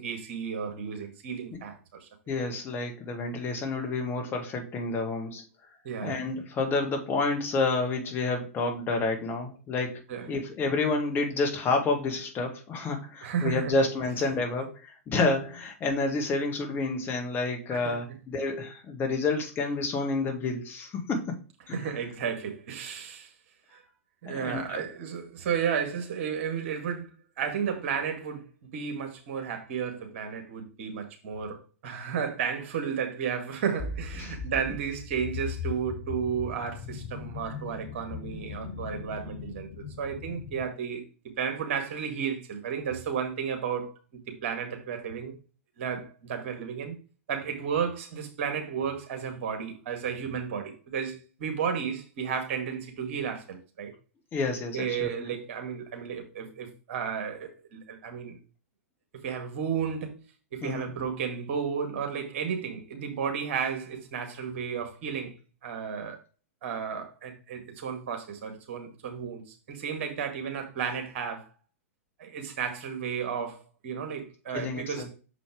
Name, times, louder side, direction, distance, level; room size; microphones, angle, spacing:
voice 1, 0.0-2.1 5.8-6.2 10.1-10.3 13.2-13.7 15.1-15.2 17.7-18.0 21.7-23.3 23.7-23.8 24.2-28.5 28.7-41.0 41.4-45.3 45.8-46.9 47.3-53.9 54.7-58.4 59.2-60.2 60.5-65.3 65.6-66.2 66.6-71.5 72.2-75.1, right 7 dB, 55° right, 1.9 m, -33 dB
voice 2, 2.3-5.4 6.0-10.0 10.3-21.4 21.7-21.8 24.3-24.8 34.2-34.4 54.3-55.3 60.6-60.9 74.5-75.1, left 3 dB, 25° left, 2.1 m, -29 dB
sound 1, 33.8-40.7, left 5 dB, 45° left, 1.6 m, -39 dB
6.9 x 5.0 x 3.6 m
figure-of-eight pair, 105°, 8 cm